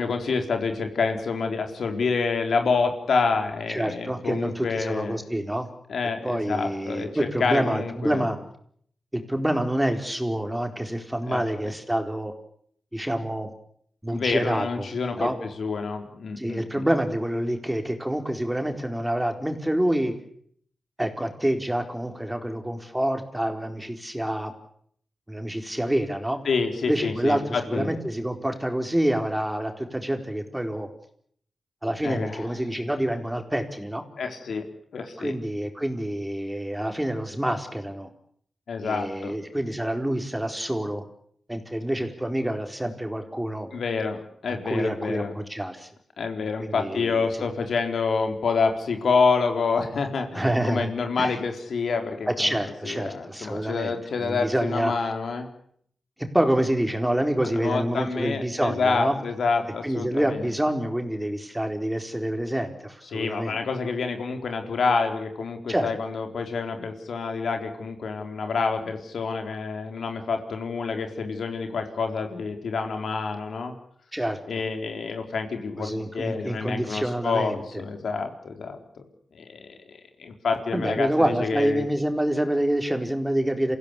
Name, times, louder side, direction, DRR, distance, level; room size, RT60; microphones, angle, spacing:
voice 1, 0.0-5.2 5.9-7.1 7.4-8.3 11.3-11.4 14.1-16.8 26.4-27.9 32.0-32.4 34.2-34.6 34.9-35.3 38.7-39.3 43.7-45.3 46.2-52.6 52.8-55.5 57.5-60.4 63.1-73.7 74.5-78.8 79.3-81.8, left 4 dB, 80° left, 5 dB, 4.2 m, -27 dB
voice 2, 3.7-5.7 6.2-8.4 9.1-12.3 12.9-13.5 14.0-14.9 15.2-15.4 16.4-20.1 21.0-24.5 25.3-26.4 26.8-30.9 31.8-34.0 35.2-38.1 38.8-41.0 41.5-43.7 44.6-45.9 46.4-47.5 50.3-50.9 51.2-51.3 52.3-54.9 56.3-59.2 59.8-63.6 65.7-65.9 74.1-74.6 75.8-77.9 80.7-83.8, right 1 dB, 10° right, 5 dB, 4.3 m, -27 dB
27.5 x 16.0 x 9.9 m, 0.65 s
cardioid pair, 65°, 0 cm